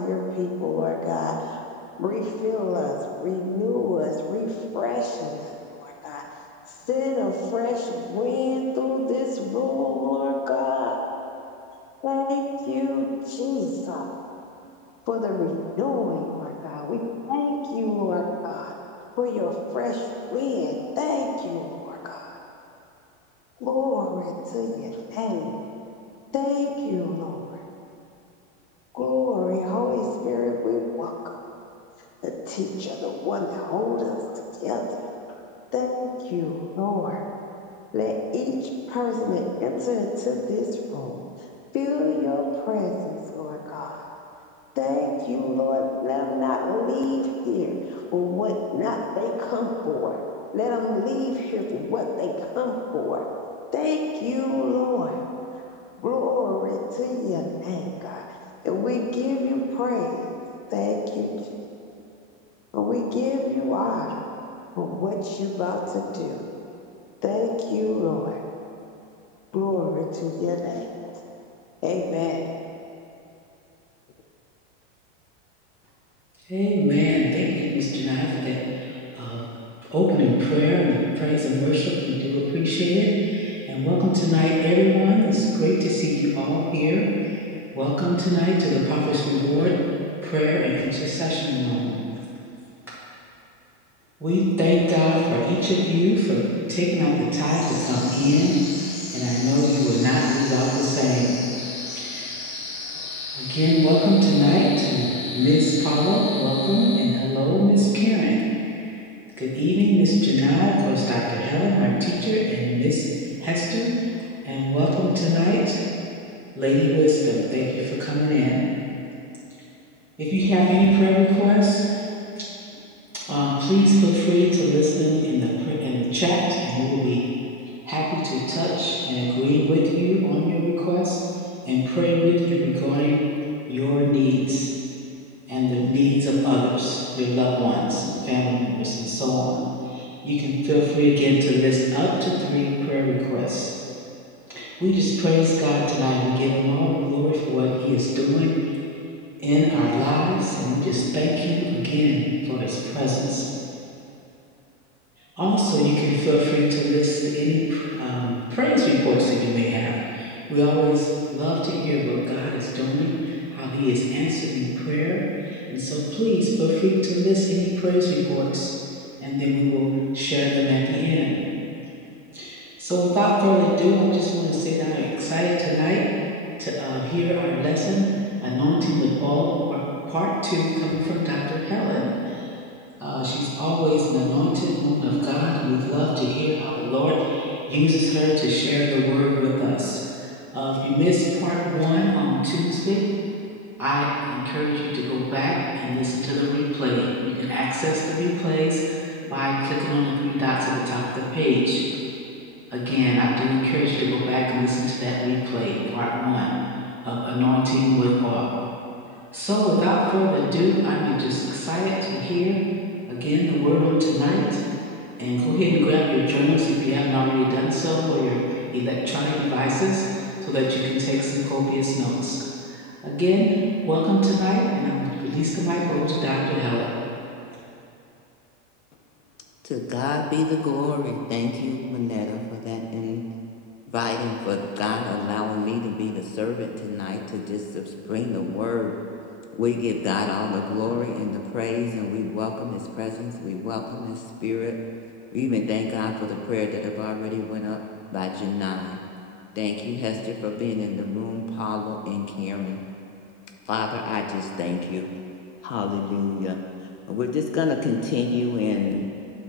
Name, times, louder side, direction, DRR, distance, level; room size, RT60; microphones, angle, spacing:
voice 1, 0.0-1.6 2.0-5.5 5.8-6.2 6.7-11.0 12.0-14.1 15.1-17.0 17.3-18.7 19.2-22.4 23.6-25.5 26.3-27.6 28.9-31.4 32.2-35.0 35.7-37.3 37.9-41.2 41.7-44.1 44.8-50.2 50.5-53.2 53.7-55.2 56.0-58.3 58.6-60.3 60.7-61.5 62.7-64.3 64.8-66.4 67.2-68.4 69.5-71.2 71.8-72.5, left 4 dB, 50° left, 2 dB, 0.8 m, -26 dB
voice 2, 76.5-79.4 79.9-87.4 87.7-89.7 90.2-92.0 94.2-96.4 96.7-98.6 98.8-101.4 101.9-102.4 103.3-108.4 108.7-108.9 109.4-113.0 113.4-113.9 114.4-115.8 116.6-118.7 120.2-122.0 122.4-122.5 123.3-127.2 127.8-131.2 131.6-133.2 133.7-134.7 135.5-143.7 144.5-148.8 149.4-153.4 155.4-168.7 169.2-169.9 170.1-171.4 172.3-176.0 176.6-178.0 178.4-179.8 180.1-182.5 183.0-193.0 193.8-201.8 202.7-206.5 207.0-208.5 209.3-212.6 213.1-214.6 215.2-222.4 222.7-226.9, left 1 dB, 5° right, -9 dB, 1.5 m, -22 dB
sound 1, 97.4-107.6, left 4 dB, 20° left, 0.4 m, -33 dB
voice 3, 229.6-233.2 233.9-238.9 239.5-244.7 245.3-247.8 248.1-249.0 249.6-252.8 253.7-255.1 255.6-256.6 257.1-259.1, left 5 dB, 85° left, 3 dB, 0.8 m, -27 dB
8.8 x 3.3 x 5.9 m, 2.7 s
supercardioid pair, 160°, 35 cm